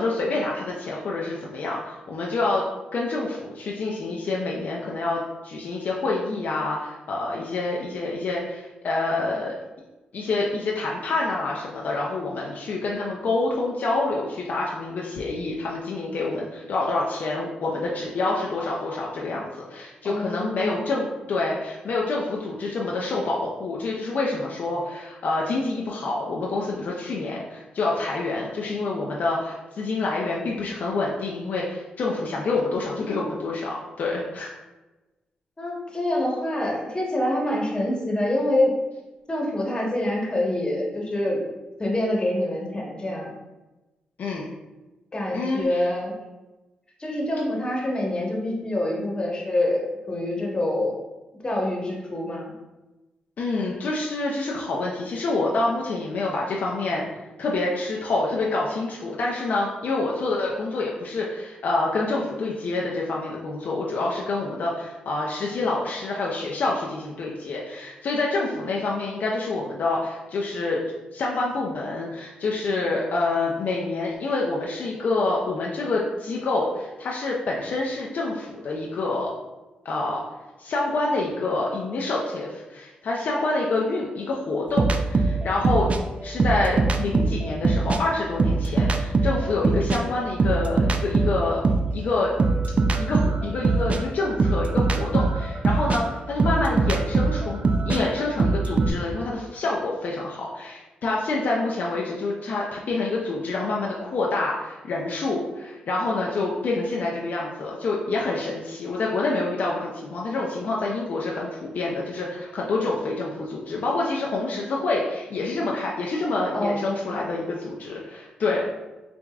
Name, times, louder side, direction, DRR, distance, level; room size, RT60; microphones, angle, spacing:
voice 1, 0.0-2.6 2.9-9.5 10.1-34.5 44.2-44.5 45.3-45.9 53.4-57.1 57.4-70.8 71.1-79.3 79.8-80.2 80.6-85.9 86.2-91.6 91.9-92.3 93.0-118.7, left 3 dB, 65° left, -3 dB, 0.5 m, -27 dB
voice 2, 20.0-20.8 35.6-38.7 39.3-41.4 41.8-43.3 45.1-46.1 47.0-50.9 51.4-52.5 116.5-117.2, left 1 dB, 30° left, -2 dB, 1.1 m, -26 dB
sound 1, 84.8-88.0 88.3-91.9 92.4-98.9, right 3 dB, 45° right, 0.3 m, -22 dB
4.6 x 2.5 x 2.3 m, 1.1 s
cardioid pair, 60°, 3 cm